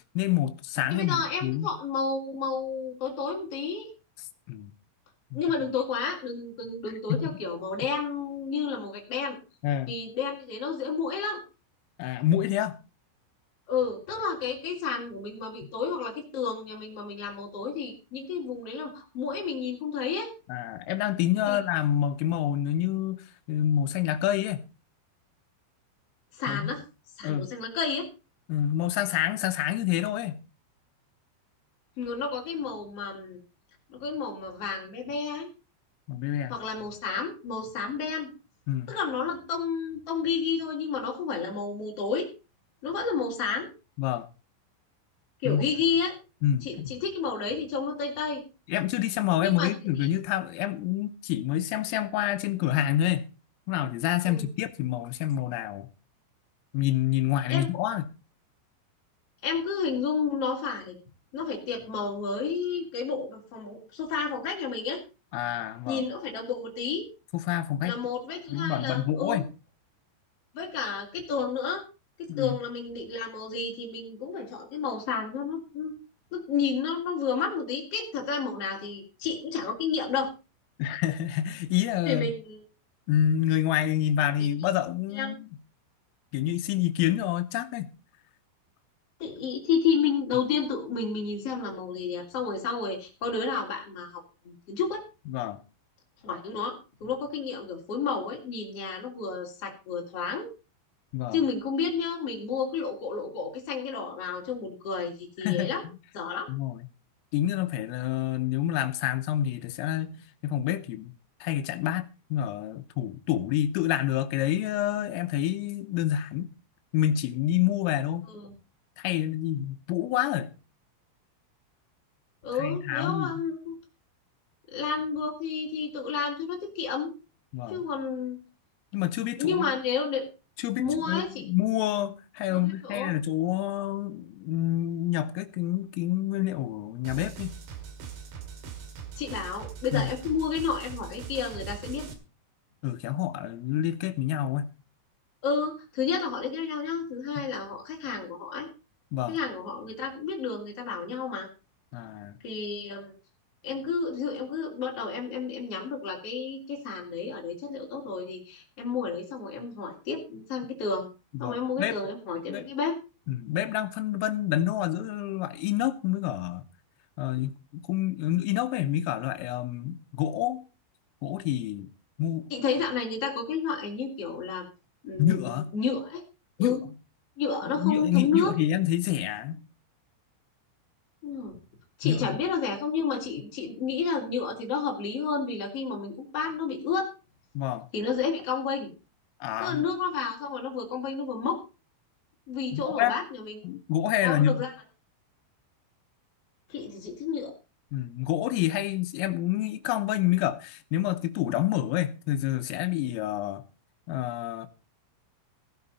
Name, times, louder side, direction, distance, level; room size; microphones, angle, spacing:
voice 1, 0.0-1.7 4.5-4.7 5.3-5.4 7.1-7.4 9.6-9.9 12.0-12.8 20.5-24.7 26.5-26.7 27.2-27.5 28.5-30.4 36.1-36.5 38.7-38.9 44.0-44.3 45.5-45.6 46.4-47.0 48.7-53.3 53.7-55.9 56.7-58.1 65.3-66.0 67.3-68.0 68.5-69.5 72.3-72.6 80.8-82.3 83.1-85.5 86.3-87.9 95.3-95.6 101.1-101.4 105.4-105.8 106.5-106.8 107.3-111.1 111.4-116.5 116.9-118.3 119.0-120.5 122.6-123.4 127.5-127.8 128.9-129.8 130.6-137.5 139.9-140.1 142.8-144.7 149.1-149.4 151.9-152.4 161.4-162.0 162.5-162.7 163.3-166.6 167.2-170.6 171.2-171.9 172.2-172.5 175.2-175.7 176.6-176.8 177.7-179.6 182.0-182.3 187.6-187.9 189.4-189.9 192.7-193.2 193.6-194.7 197.9-203.6 204.1-204.7, left 12 dB, 90° left, 3.6 m, -28 dB
voice 2, 0.9-3.9 5.3-9.4 9.9-11.4 13.7-20.3 21.5-21.6 26.3-26.8 27.2-28.0 32.0-33.4 33.9-35.5 36.5-38.3 38.9-42.3 42.8-43.7 45.4-46.1 46.6-48.4 49.4-49.7 50.0-50.1 54.2-54.5 57.5-57.7 59.4-61.0 61.3-65.0 65.9-67.1 67.8-69.4 70.5-71.8 72.2-76.0 76.3-80.3 82.1-82.6 85.1-85.4 89.2-95.0 96.2-100.5 101.3-105.8 106.1-106.5 118.3-118.5 122.4-123.7 124.7-127.1 127.7-128.4 129.4-130.2 130.8-131.4 132.5-133.1 139.2-142.1 145.4-148.7 149.3-151.5 152.4-153.1 153.6-161.1 161.4-163.0 167.4-167.5 172.5-174.6 175.0-176.2 176.6-176.8 177.4-178.5 181.2-181.6 182.0-187.1 187.9-188.9 189.6-191.6 192.5-193.7 194.2-194.7 196.7-197.5, left 6 dB, 35° left, 3.7 m, -31 dB
sound 1, 137.0-142.1, right 7 dB, 55° right, 3.3 m, -41 dB
16.0 x 11.0 x 4.2 m
omnidirectional pair, 5.8 m